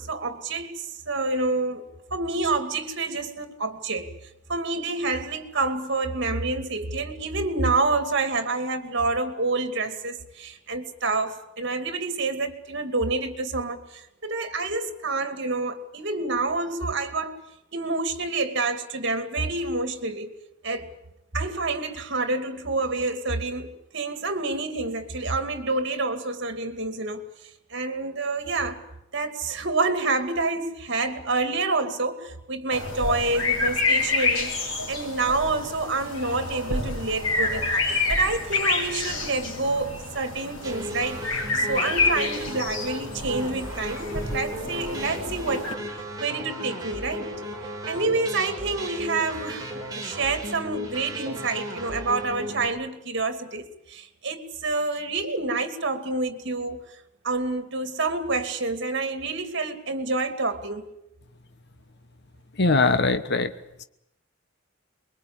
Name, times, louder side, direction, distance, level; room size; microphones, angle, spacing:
voice 1, 0.0-4.1 4.5-17.4 17.7-20.3 20.6-20.9 21.3-27.2 27.7-28.8 29.1-45.7 46.2-47.3 47.9-57.0 57.2-61.0, right 3 dB, 60° right, 2.5 m, -28 dB
sound 1, 32.7-45.7, left 3 dB, 80° left, 6.8 m, -28 dB
sound 2, 40.6-52.7, equal, 20° right, 4.8 m, -35 dB
voice 2, 62.6-63.5, left 3 dB, 55° left, 1.1 m, -21 dB
24.0 x 22.5 x 8.8 m
head